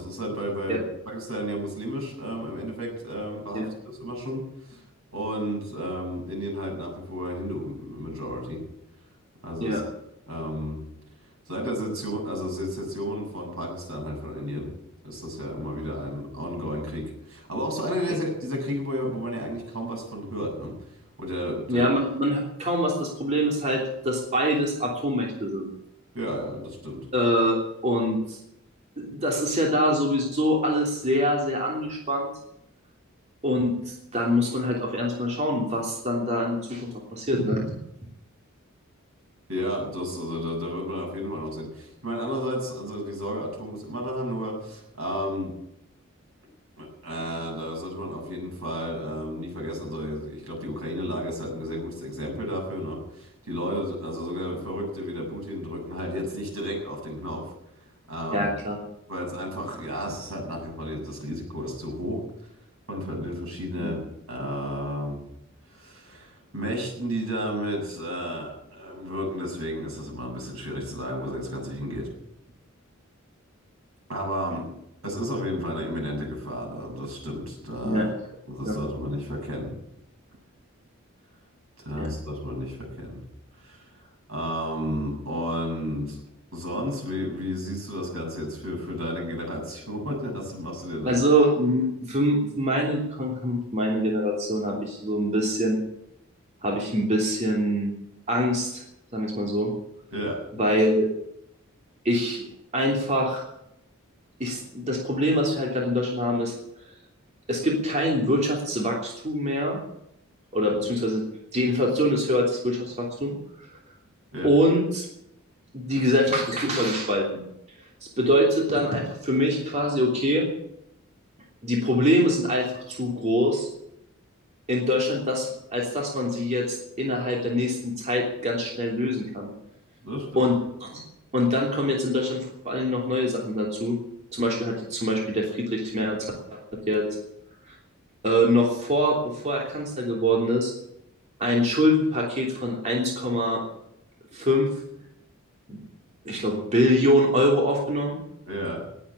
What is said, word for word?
Das ist halt bei, bei ja. Pakistan ja muslimisch ähm, im Endeffekt ähm, behaftet ja. das immer schon. Und ähm, Indien halt nach wie vor Hindu-Majority. Also ja. es, ähm, seit der Sezession, also Sezession von Pakistan halt von Indien, ist das ja immer wieder ein ongoing Krieg. Aber auch so einer dieser, dieser Kriege, wo, wo man ja eigentlich kaum was von hört. Ne? Der, der ja, man, man hört kaum was. Das Problem ist halt, dass beides Atommächte sind. Ja, das stimmt. Äh, und das ist ja da sowieso alles sehr, sehr angespannt. Und dann muss man halt auch ernst mal schauen, was dann da in der Zukunft auch passiert wird. Ja, das, also, da, da wird man auf jeden Fall noch sehen. Ich meine, andererseits, also die Sorge Atom ist immer da, nur ähm, äh, da sollte man auf jeden Fall ähm, nicht vergessen, also ich glaube, die Ukraine-Lage ist halt ein sehr gutes Exempel dafür. Ne? Die Leute, also sogar Verrückte wie der Putin, drücken halt jetzt nicht direkt auf den Knopf. Ähm, ja, klar. Weil es einfach, ja, es ist halt nach wie vor, das Risiko ist zu hoch von den verschiedenen äh, Mächten, die damit äh, wirken. Deswegen ist es immer ein bisschen schwierig zu sagen, wo das Ganze hingeht. Aber es ist auf jeden Fall eine imminente Gefahr. Das stimmt. Da, ja. Das ja. sollte man nicht verkennen. Das ja. sollte man nicht verkennen. Ähm, und sonst, wie, wie siehst du das Ganze jetzt für, für deine Generation? Was machst du dir das? Also für meine, meine Generation habe ich so ein bisschen, habe ich ein bisschen Angst, sagen wir es mal so, ja. weil ich einfach, ich, das Problem, was wir halt gerade in Deutschland haben, ist, es gibt kein Wirtschaftswachstum mehr, oder beziehungsweise die Inflation ist höher als das Wirtschaftswachstum ja. und die Gesellschaft ist super gespalten. Das bedeutet dann einfach für mich quasi, okay, die Probleme sind einfach zu groß in Deutschland, dass, als dass man sie jetzt innerhalb der nächsten Zeit ganz schnell lösen kann. Und, und dann kommen jetzt in Deutschland vor allem noch neue Sachen dazu. Zum Beispiel hat zum Beispiel der Friedrich Merz hat jetzt äh, noch vor, bevor er Kanzler geworden ist, ein Schuldenpaket von eins Komma fünf ich glaube, Billionen Euro aufgenommen. Ja.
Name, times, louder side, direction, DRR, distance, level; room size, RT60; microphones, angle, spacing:
voice 1, 0.0-4.8 5.1-8.6 9.4-9.8 10.3-10.8 11.5-14.7 15.0-20.8 21.2-21.9 26.1-27.1 39.5-45.5 46.8-57.5 58.1-58.5 59.1-62.5 62.9-65.2 65.7-72.1 74.1-74.7 75.0-78.1 78.5-79.8 81.8-83.2 83.6-84.0 84.3-86.2 86.5-91.2 100.1-100.4 114.3-114.5 130.0-130.4 148.5-148.8, equal, 80° right, 1 dB, 7.3 m, -32 dB
voice 2, 21.7-25.7 27.1-28.4 29.0-32.3 33.4-37.6 58.3-58.7 63.8-63.9 77.8-78.1 78.6-78.8 82.0-82.1 91.0-95.8 96.6-97.9 98.3-98.8 99.1-99.7 100.5-101.1 102.0-102.5 102.7-103.4 104.4-106.5 107.5-109.8 110.5-111.2 111.5-113.7 114.4-115.0 115.7-117.4 118.2-120.5 121.6-123.7 124.7-129.5 130.4-131.0 131.3-132.4 132.6-134.0 134.3-136.6 136.9-137.1 138.2-140.7 141.4-143.6 144.3-144.7 145.7-145.8 146.2-148.2, equal, 35° right, -1 dB, 3.2 m, -24 dB
19.0 x 8.6 x 8.7 m, 0.79 s
head